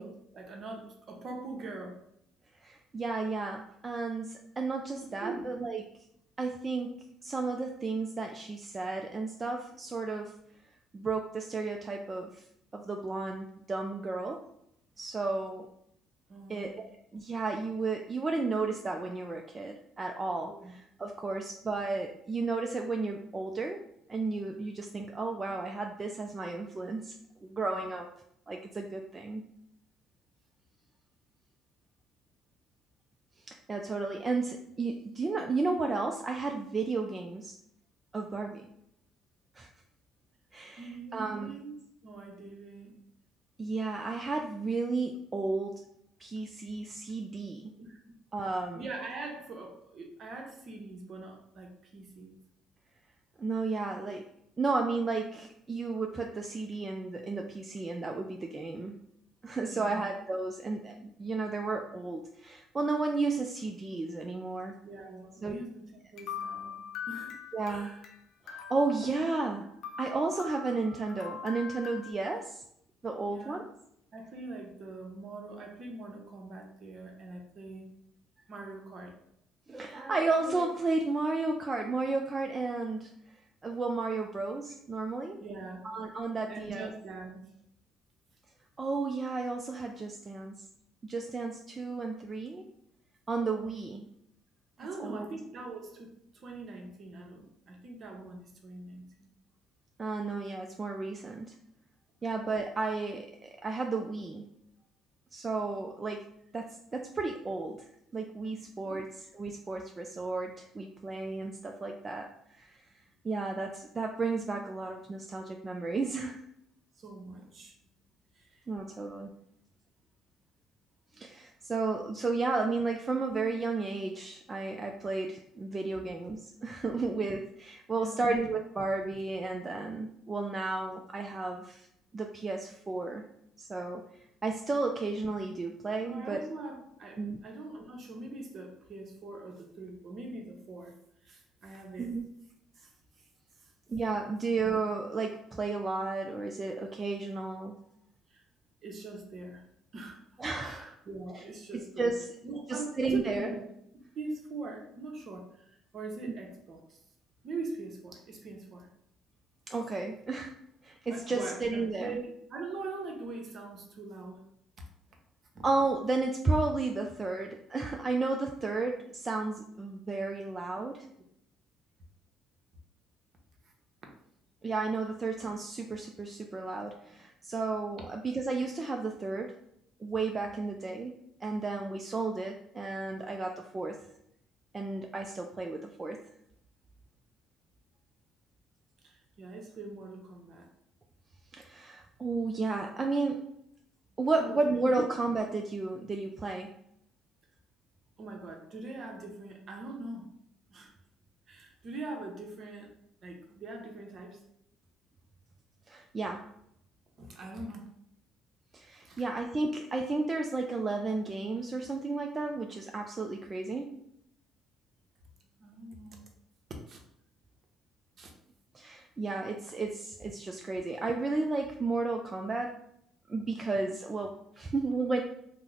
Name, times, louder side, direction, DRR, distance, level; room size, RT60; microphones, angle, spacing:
voice 1, 0.0-2.0 5.2-5.4 16.3-16.7 20.4-20.7 40.8-41.7 42.0-42.9 47.8-48.0 48.7-52.4 59.7-60.1 64.8-67.4 67.7-68.0 73.2-73.6 74.1-77.9 78.5-79.2 85.4-85.9 86.4-87.5 94.8-99.3 108.6-109.0 117.0-117.8 118.3-118.6 125.9-126.0 127.9-128.3 136.0-140.9 141.2-142.1 142.8-142.9 143.6-143.7 148.3-148.4 148.8-149.6 149.9-150.2 150.6-153.6 154.1-157.0 157.4-158.9 161.1-164.4 165.5-165.6 170.8-170.9 189.0-190.7 194.3-194.6 198.2-200.3 200.7-200.9 201.5-202.9 203.2-204.4 207.2-207.9 209.0-209.2 215.6-216.2 216.9-217.0 218.2-218.3, right 3 dB, 55° right, 2 dB, 0.7 m, -43 dB
voice 2, 2.6-5.8 6.4-6.9 7.2-10.3 10.9-12.4 12.7-14.4 15.0-15.7 16.5-16.9 17.1-23.8 24.1-27.1 27.4-28.1 28.5-29.4 33.5-37.6 38.1-38.7 39.5-39.7 40.5-41.5 43.6-45.8 46.2-47.7 48.3-48.9 53.4-54.3 54.6-59.0 59.4-64.8 65.4-65.6 67.5-67.9 68.5-69.7 70.0-72.6 73.0-73.6 79.7-83.1 83.6-85.4 85.8-86.9 88.8-90.6 91.0-92.6 93.3-94.1 95.0-95.3 100.0-101.5 102.2-104.5 105.3-106.3 106.5-107.9 108.1-112.8 113.2-116.4 118.7-119.3 121.1-131.9 132.1-133.2 133.6-134.0 134.4-136.4 137.2-137.4 142.0-142.3 143.9-147.8 150.4-150.9 152.0-152.3 152.7-153.5 159.7-160.5 160.8-162.1 165.6-171.1 174.6-179.5 180.0-181.1 181.4-184.0 184.7-186.2 191.5-193.4 194.2-196.7 205.9-206.4 208.7-213.9 218.7-222.8 223.3-225.2, right 3 dB, 30° right, 2 dB, 0.3 m, -33 dB
sound 1, 66.2-68.1 68.5-69.5 69.8-72.1, left 6 dB, 70° left, 0.5 m, -42 dB
2.8 x 2.1 x 3.8 m, 0.75 s
supercardioid pair, 75°, 0 cm